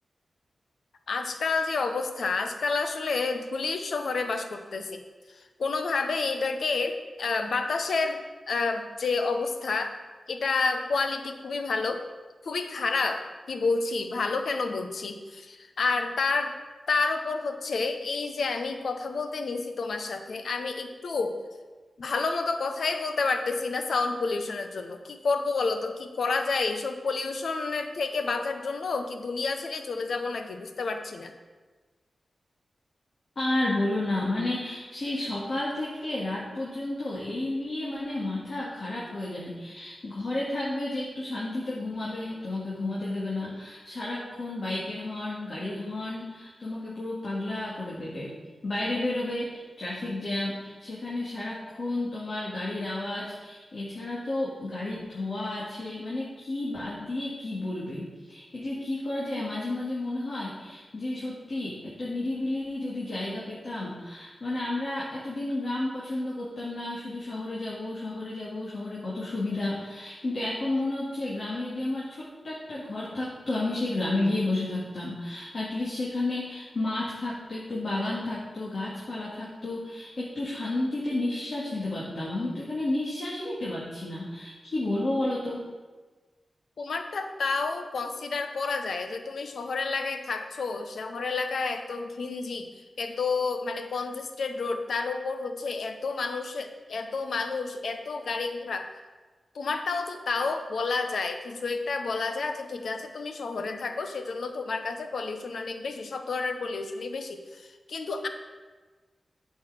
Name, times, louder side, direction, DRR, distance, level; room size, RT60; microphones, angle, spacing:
voice 1, 1.1-5.0 5.4-8.2 8.5-9.9 10.3-12.0 12.4-16.5 16.9-21.4 22.0-31.3 86.8-92.7 93.0-98.9 99.5-108.3, left 4 dB, 80° left, 7 dB, 0.8 m, -30 dB
voice 2, 33.4-48.3 48.6-85.6, left 2 dB, 60° left, -6 dB, 2.1 m, -32 dB
8.5 x 4.7 x 7.5 m, 1.3 s
cardioid pair, 50°, 0 cm